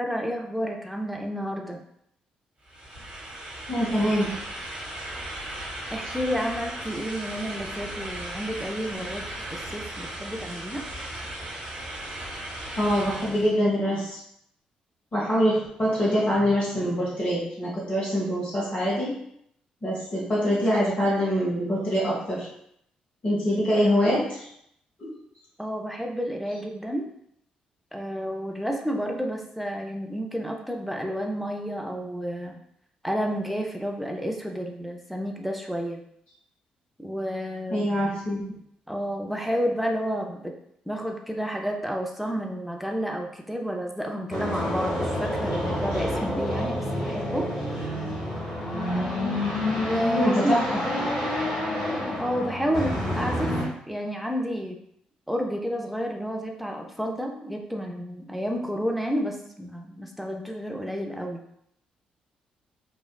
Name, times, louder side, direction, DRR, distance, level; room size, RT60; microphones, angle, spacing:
voice 1, 0.0-1.8 5.9-9.2 9.5-10.8 25.6-27.1 27.9-32.6 33.0-36.0 37.0-37.9 38.9-40.5 40.9-47.5 49.8-50.5 50.9-51.3 52.2-53.6 53.9-54.8 55.3-61.4, equal, ahead, 1 dB, 0.5 m, -30 dB
sound 1, 2.6-13.5, right 1 dB, 40° right, 1.1 m, -36 dB
voice 2, 3.7-4.3 12.8-14.2 15.1-19.1 19.8-22.5 23.2-24.5 25.0-25.1 37.7-38.5 50.1-50.6, equal, 40° left, -7 dB, 1.0 m, -24 dB
sound 2, 44.3-53.7, left 1 dB, 75° left, 1.3 m, -28 dB
3.4 x 2.2 x 2.2 m, 0.72 s
figure-of-eight pair, 40°, 3 cm